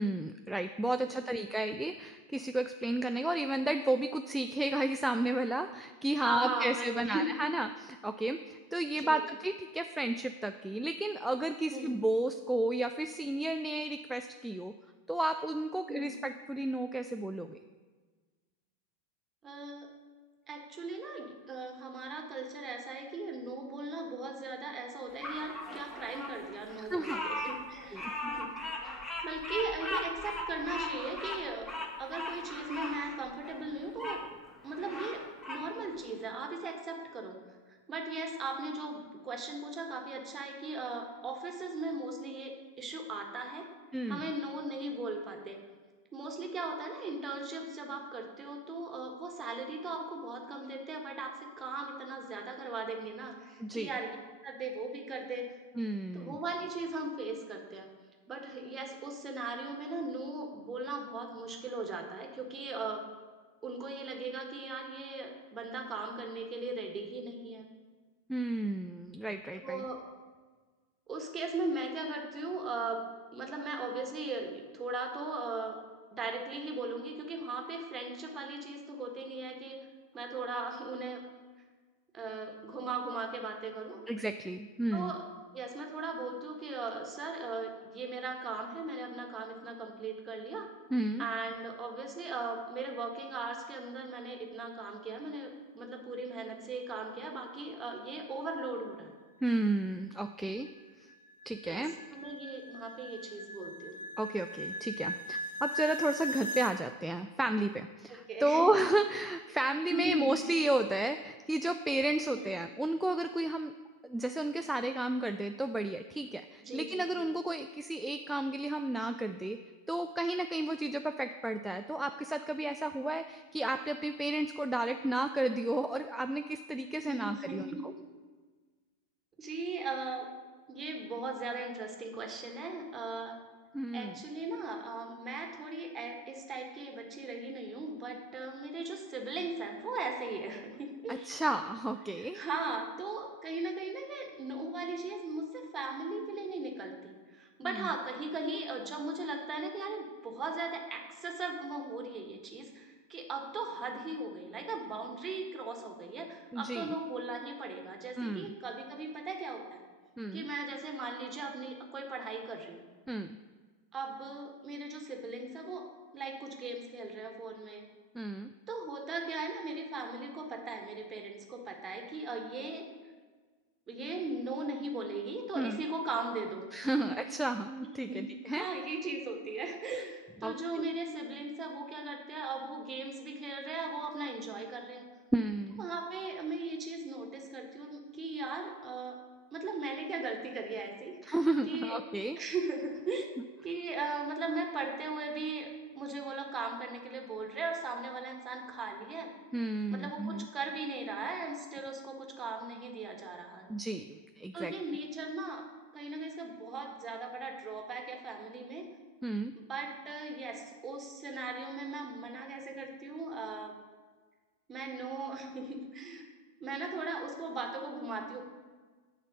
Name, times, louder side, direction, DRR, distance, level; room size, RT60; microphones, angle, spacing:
voice 1, 0.0-14.7 15.1-17.6 26.8-27.2 27.9-28.3 43.9-44.2 53.6-53.9 55.8-56.4 68.3-69.8 84.1-85.1 90.9-91.3 99.4-100.7 101.5-101.9 104.2-113.7 114.0-119.6 119.9-127.7 133.7-134.2 141.1-142.4 147.6-147.9 156.5-156.9 158.2-158.5 160.2-160.5 163.1-163.4 168.1-168.5 175.6-175.8 176.7-178.7 180.4-180.8 185.3-185.8 191.3-192.4 199.5-200.5 203.7-204.7 209.2-209.5, right 1 dB, 5° right, 6 dB, 0.3 m, -33 dB
voice 2, 1.1-1.4 6.2-7.2 9.0-9.3 11.7-12.0 15.9-16.2 19.4-19.9 20.5-28.5 29.2-31.7 32.0-34.2 34.6-35.2 35.5-37.4 37.9-43.7 44.1-45.6 46.1-54.2 54.4-55.6 56.1-57.9 58.3-63.0 63.6-67.6 69.6-70.0 71.1-73.0 73.3-75.8 76.1-79.8 80.1-81.2 82.1-84.0 84.9-85.2 85.5-90.7 91.2-99.1 101.7-101.8 102.1-104.0 108.1-108.7 109.9-110.3 112.3-112.5 116.6-117.1 127.1-127.9 129.4-130.3 130.7-133.4 133.9-141.4 142.2-159.8 160.3-162.8 163.9-165.9 166.1-167.8 168.7-172.8 173.9-177.1 178.1-185.0 185.8-189.2 189.5-191.3 191.6-192.0 192.4-193.3 193.6-195.7 195.9-199.3 199.9-203.7 204.5-205.6 205.9-208.8 209.5-213.7 214.7-216.3 216.6-218.4, right 3 dB, 25° right, 2 dB, 1.5 m, -38 dB
Bird vocalization bird call bird song, 25.2-34.2 34.7-35.7, left 1 dB, 15° left, 1.5 m, -39 dB
sound 1, 99.8-106.8, equal, 65° left, 0.6 m, -39 dB
10.0 x 4.1 x 6.3 m, 1.4 s
figure-of-eight pair, 90°, 0 cm